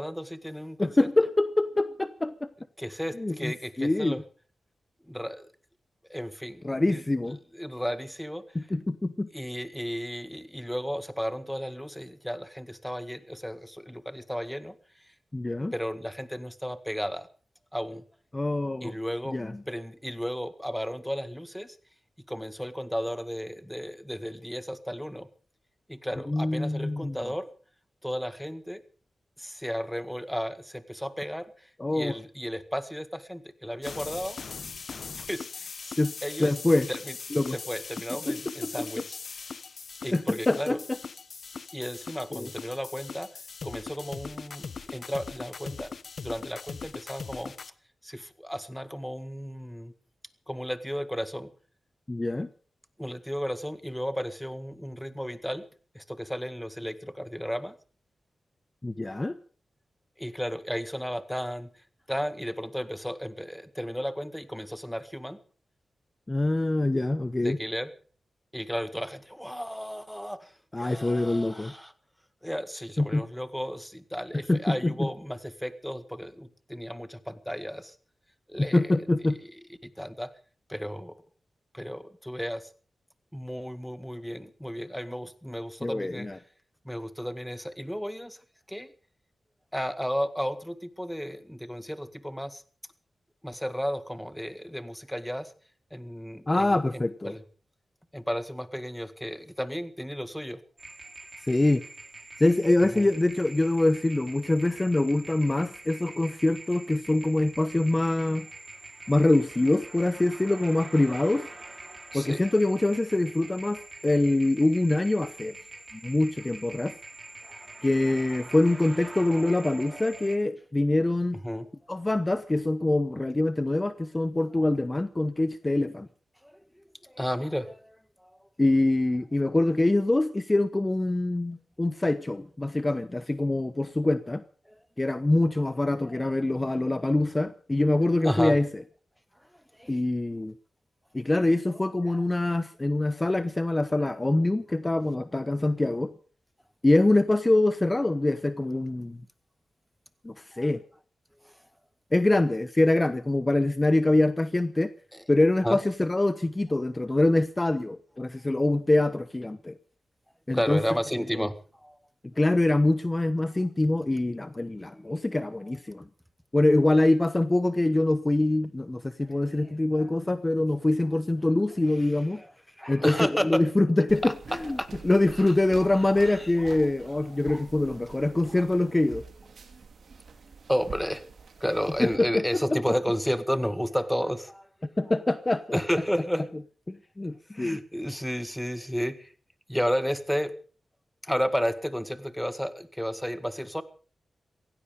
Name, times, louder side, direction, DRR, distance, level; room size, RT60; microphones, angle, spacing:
voice 1, 0.0-1.1 2.8-4.2 5.1-5.5 6.1-7.0 7.5-8.5 9.3-14.7 15.7-17.3 17.7-18.0 18.8-19.4 19.7-21.7 22.3-25.3 25.9-27.5 28.0-28.8 29.4-31.5 31.9-34.4 35.2-36.5 36.9-37.2 37.5-39.2 40.0-40.8 41.7-43.3 43.6-45.9 46.2-47.5 48.0-49.9 50.5-51.5 53.0-55.6 55.9-57.7 60.2-61.7 62.1-65.4 67.4-67.9 68.5-70.5 70.8-71.9 72.4-77.9 78.5-79.4 79.8-80.3 80.7-81.2 81.7-82.7 83.3-86.3 86.8-88.4 88.7-88.9 89.7-92.6 93.4-95.5 95.9-97.4 98.1-100.6 102.9-103.1 112.1-112.4 117.4-117.6 121.4-121.7 126.4-128.3 136.1-136.3 138.2-138.6 139.7-140.0 142.0-142.2 143.1-143.2 150.5-150.7 151.4-151.6 155.1-155.2 155.6-155.8 160.5-161.6 161.8-162.0 164.8-165.1 169.3-169.7 172.3-172.5 172.8-173.7 174.2-174.3 174.8-175.1 175.4-175.5 175.8-176.5 177.4-177.7 180.7-181.2 181.6-184.9 185.7-186.5 187.5-189.3 189.7-190.5 191.2-193.8, equal, 5° left, 12 dB, 1.8 m, -33 dB
voice 2, 0.8-2.5 3.1-4.2 6.6-7.4 8.5-9.3 15.3-15.7 18.3-18.9 19.3-19.5 26.3-27.2 31.8-32.2 36.0-36.1 36.4-36.9 37.3-37.6 38.3-39.0 40.1-40.8 42.3-42.5 52.1-52.5 58.8-59.4 66.3-67.6 70.7-71.7 73.0-73.2 74.5-75.1 78.6-79.4 85.8-86.4 96.5-97.3 101.4-101.9 102.4-108.4 109.1-111.5 112.1-115.6 115.9-116.9 117.8-121.4 121.9-126.1 128.6-134.4 135.0-138.8 139.9-140.5 141.1-146.1 146.8-149.2 150.2-150.8 152.1-154.9 155.3-159.7 160.5-160.8 161.3-161.4 162.2-166.1 166.5-172.4 172.9-179.3 182.0-182.8 185.0-185.8 186.9-187.8, left 2 dB, 25° left, 13 dB, 1.0 m, -25 dB
sound 1, 33.8-47.7, left 5 dB, 70° left, 1.0 m, -40 dB
sound 2, 100.8-120.4, right 2 dB, 35° right, 4.3 m, -45 dB
sound 3, 174.1-182.2, right 5 dB, 75° right, 2.8 m, -47 dB
16.5 x 16.5 x 5.2 m, 0.41 s
cardioid pair, 50°, 0 cm